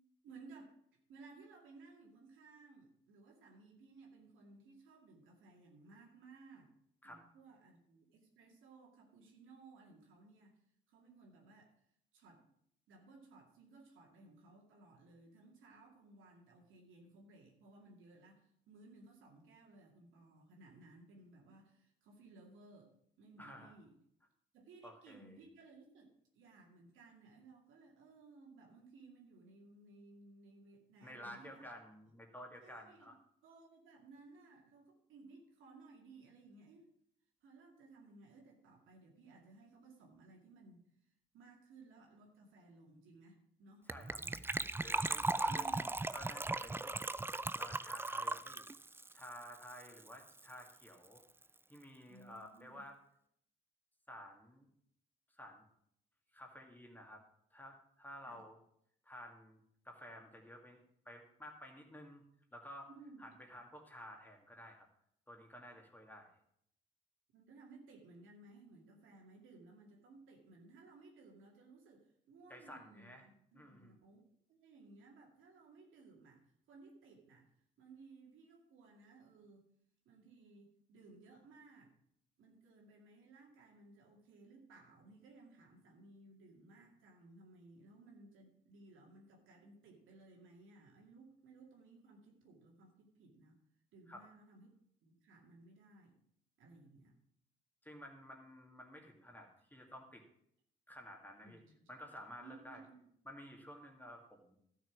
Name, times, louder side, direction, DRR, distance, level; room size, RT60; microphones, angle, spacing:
voice 1, 0.2-0.7 1.1-6.7 7.0-10.6 10.9-11.7 12.1-12.5 12.9-22.9 23.2-23.9 24.5-26.1 26.3-31.7 32.6-33.1 33.4-36.9 37.4-40.8 41.3-44.4 45.4-45.9 52.1-52.8 58.3-58.4 62.9-63.2 67.3-73.1 73.5-74.2 74.5-77.5 77.8-79.7 80.1-81.9 82.4-93.6 93.9-94.7 95.0-96.2 96.6-97.2 101.4-101.7 102.4-103.1, right 3 dB, 85° right, 0 dB, 2.4 m, -59 dB
voice 2, 23.4-23.7 24.8-25.4 31.0-33.2 43.9-44.2 44.8-47.0 47.6-48.7 49.1-51.2 51.7-53.0 54.1-54.7 55.3-55.6 56.3-57.2 57.5-58.6 59.0-59.6 59.8-62.2 62.5-62.9 63.2-64.9 65.3-66.3 72.5-73.3 73.5-74.0 94.1-94.2 97.8-100.2 100.9-101.6 101.9-102.8 103.3-104.6, equal, 10° left, 1 dB, 2.2 m, -53 dB
Gurgling / Trickle dribble / Fill (with liquid), 43.9-50.1 50.4-50.5 50.7-50.9 51.2-51.3, right 2 dB, 10° right, 0.4 m, -38 dB
12.0 x 6.4 x 6.0 m, 0.70 s
cardioid pair, 90°, 20 cm